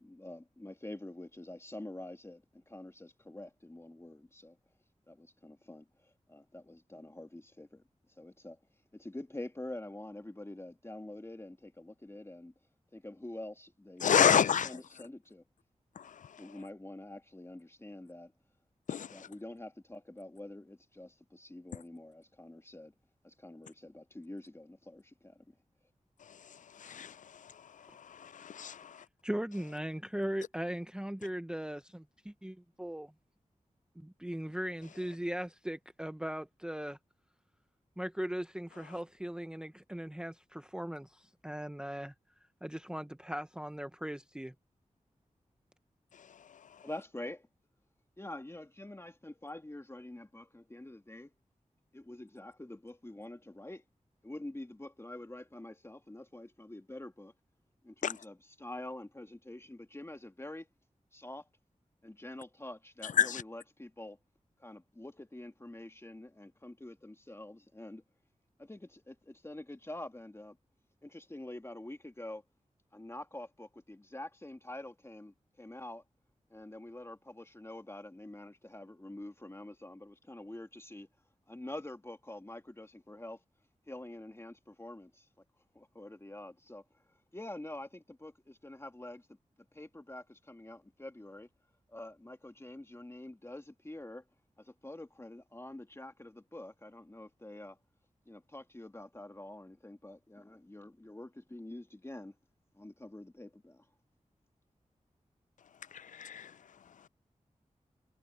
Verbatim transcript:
uh, my favorite of which is I summarize it, and Connor says correct in one word. So that was kind of fun. Uh, that was Donna Harvey's favorite. So it's a, it's a good paper, and I want everybody to download it and take a look at it and think of who else they send it to, and who might want to actually understand that, that we don't have to talk about whether it's just a placebo anymore, as Connor said, as Connor Murray said about two years ago in the Flourish Academy. Jordan, I, encourage, I encountered uh, some people being very enthusiastic about uh, microdosing for health, healing, and, and enhanced performance, and uh, I just wanted to pass on their praise to you. Well, that's great. Yeah, you know, Jim and I spent five years writing that book, and at the end of the day, it was exactly the book we wanted to write. It wouldn't be the book that I would write by myself, and that's why it's probably a better book in terms of style and presentation. But Jim has a very soft and gentle touch that really lets people kind of look at the information and come to it themselves. And I think it's it, it's done a good job. And uh, interestingly, about a week ago, a knockoff book with the exact same title came came out, and then we let our publisher know about it, and they managed to have it removed from Amazon. But it was kind of weird to see another book called Microdosing for Health, Healing, and Enhanced Performance. Like, what are the odds? So, yeah, no, I think the book is going to have legs. The, the paperback is coming out in February. Uh, Michael James, your name does appear as a photo credit on the jacket of the book. I don't know if they, uh, you know, talked to you about that at all or anything, but yeah, your your work is being used again on the cover of the paperback.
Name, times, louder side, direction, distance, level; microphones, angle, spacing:
voice 1, 0.0-4.6 5.1-7.8 8.2-8.6 8.9-12.5 12.9-15.4 16.4-18.3 19.0-22.9 23.2-25.4 46.8-47.5 48.2-51.3 51.9-53.8 54.2-57.3 57.8-60.7 61.1-61.5 62.0-64.2 64.6-68.0 68.6-70.6 71.0-72.4 72.9-76.0 76.5-81.1 81.5-83.4 83.9-85.3 85.7-87.0 87.3-89.4 89.7-91.5 91.9-94.3 94.6-97.8 98.3-102.3 102.7-103.9, left 1 dB, 20° left, 1.8 m, -47 dB
voice 2, 14.0-14.7 18.9-19.1 26.8-27.1 28.2-28.8 58.0-58.1 63.2-63.4 106.2-106.5, left 8 dB, 80° left, 0.4 m, -27 dB
voice 3, 28.9-33.1 34.0-37.0 38.0-42.1 42.6-44.5, right 1 dB, 5° right, 0.7 m, -39 dB
wide cardioid pair, 85°, 13 cm